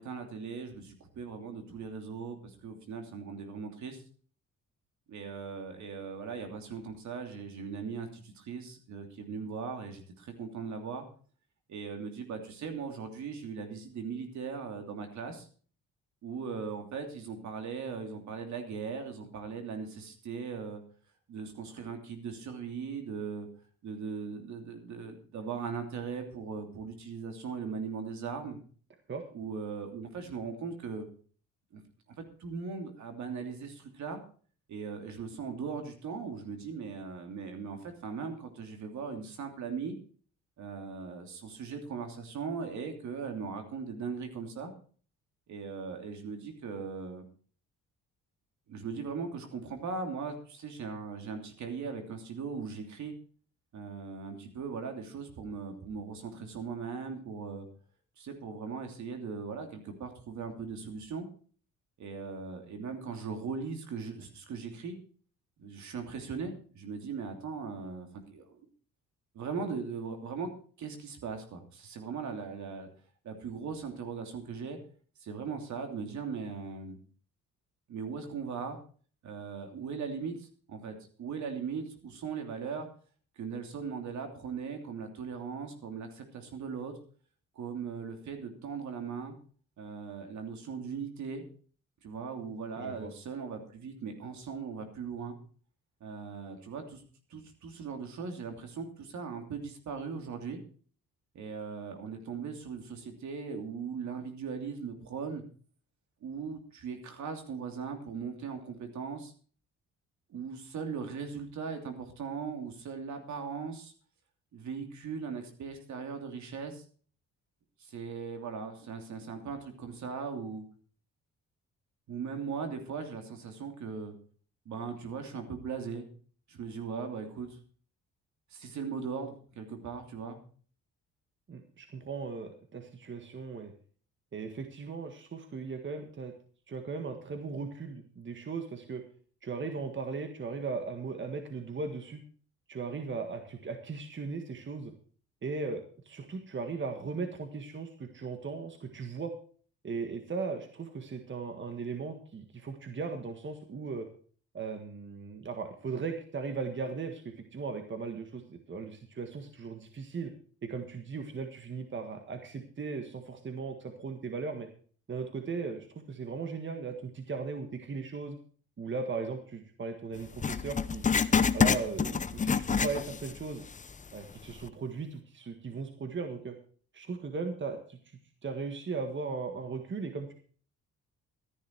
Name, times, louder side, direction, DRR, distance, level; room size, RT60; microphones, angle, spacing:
voice 1, 0.0-4.0 5.1-11.1 11.7-15.5 16.2-20.8 21.3-23.5 23.8-28.6 29.3-31.1 31.7-31.8 32.2-34.2 34.7-39.9 40.6-44.7 45.5-47.3 48.7-53.1 53.7-57.7 58.2-61.3 62.0-65.0 65.6-68.6 69.3-70.5 70.8-72.9 73.2-74.8 75.2-77.0 77.9-78.8 79.2-82.9 83.4-86.9 87.5-89.4 89.8-91.4 92.0-95.4 96.0-97.0 97.3-100.6 101.3-105.4 106.2-109.3 110.3-113.9 114.5-116.8 117.8-120.6 122.1-124.1 124.6-126.1 126.5-127.6 128.5-130.4, right 5 dB, 70° right, 5 dB, 3.0 m, -39 dB
voice 2, 92.8-93.1 131.5-133.7 134.3-136.3 136.7-139.0 139.4-142.2 142.7-144.9 145.4-149.3 149.8-154.1 154.5-160.3 160.6-164.7 165.1-168.4 168.8-171.0 171.5-173.6 174.1-176.5 176.9-180.3, right 4 dB, 40° right, 6 dB, 1.7 m, -37 dB
Writing, 170.4-173.4 173.7-173.8 174.5-174.6, left 6 dB, 25° left, 0.7 m, -27 dB
13.5 x 11.0 x 4.6 m, 0.43 s
cardioid pair, 90°, 30 cm